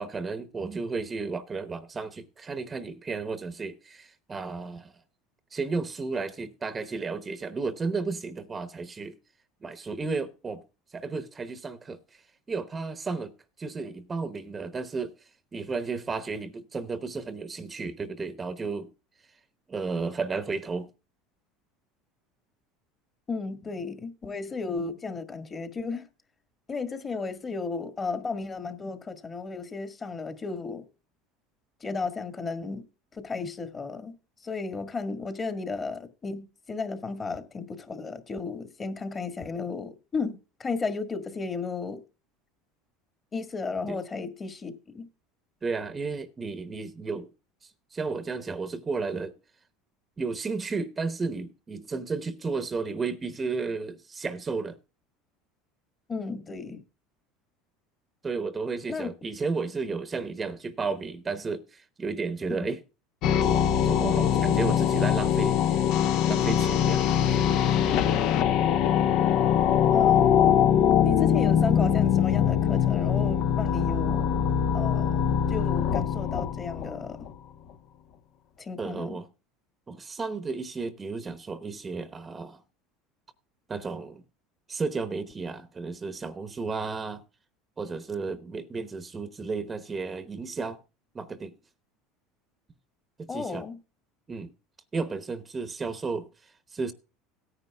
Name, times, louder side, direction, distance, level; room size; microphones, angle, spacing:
voice 1, 0.0-4.9 5.5-9.2 9.6-10.6 10.9-12.2 12.5-13.3 13.6-15.1 15.5-18.9 19.7-20.9 43.9-44.0 45.6-47.3 47.6-49.3 50.2-54.8 58.2-62.8 63.8-65.8 66.3-67.1 78.8-79.3 79.9-82.6 83.7-84.2 84.7-87.2 87.8-90.8 91.1-91.5 93.2-93.6 94.3-94.5 94.9-96.9, right 4 dB, 20° right, 1.0 m, -33 dB
voice 2, 23.3-26.1 26.7-30.8 31.8-32.8 33.1-34.1 34.4-42.0 43.3-45.1 56.1-56.8 58.9-59.1 62.5-62.7 69.9-70.4 71.0-74.3 74.7-75.2 75.5-77.2 78.6-79.2 93.3-93.8, left 4 dB, 25° left, 1.7 m, -34 dB
sound 1, 63.2-77.3, left 9 dB, 60° left, 1.0 m, -23 dB
17.5 x 9.7 x 2.3 m
supercardioid pair, 110°, 0 cm